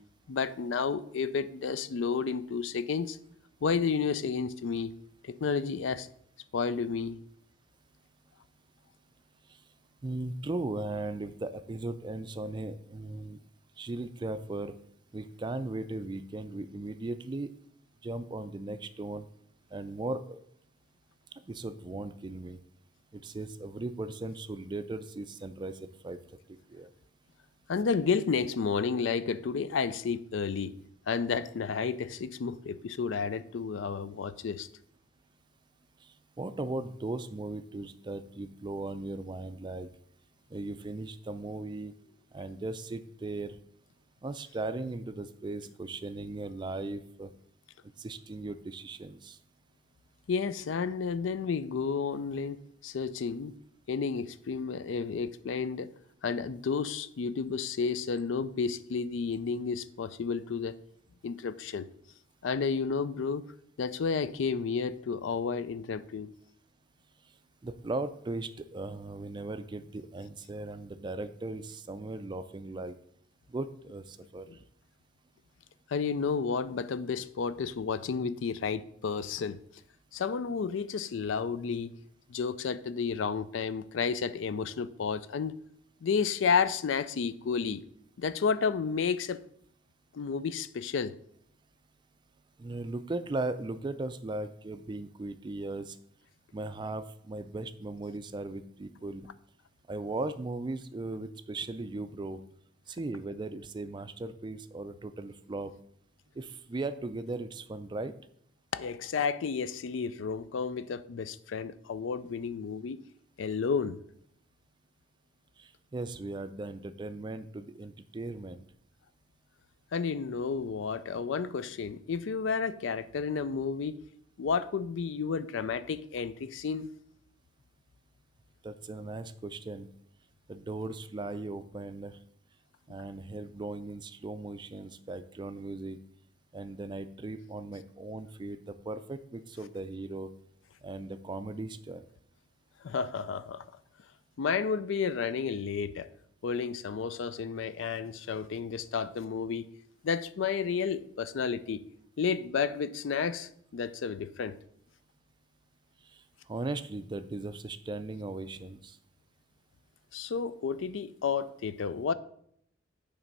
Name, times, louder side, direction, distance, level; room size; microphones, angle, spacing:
voice 1, 0.3-3.2 3.6-4.9 5.2-6.1 6.5-7.2 27.7-30.7 31.1-34.7 50.3-53.5 53.9-55.9 56.2-60.7 61.2-61.9 62.4-63.4 63.8-66.3 75.9-79.6 80.1-81.9 82.3-85.6 86.0-87.8 88.2-89.4 90.1-91.1 108.7-113.0 113.4-114.0 119.9-124.0 124.4-126.9 142.8-143.6 144.4-146.1 146.4-149.6 150.0-151.8 152.2-154.6 160.1-162.1, left 5 dB, 80° left, 0.4 m, -31 dB
voice 2, 10.0-13.4 13.8-14.7 15.1-17.5 18.0-19.3 19.7-20.4 21.5-22.6 23.1-26.2 26.7-26.9 36.0-39.9 40.5-41.9 42.3-43.6 44.2-47.3 48.0-49.4 67.6-72.9 73.5-74.5 92.6-96.0 96.5-99.3 99.9-102.4 102.9-105.7 106.4-108.1 115.6-118.6 128.6-129.9 130.5-132.2 132.9-136.0 136.5-140.3 140.8-142.0 156.1-159.0, right 2 dB, 25° right, 0.3 m, -38 dB
8.7 x 3.3 x 5.3 m
head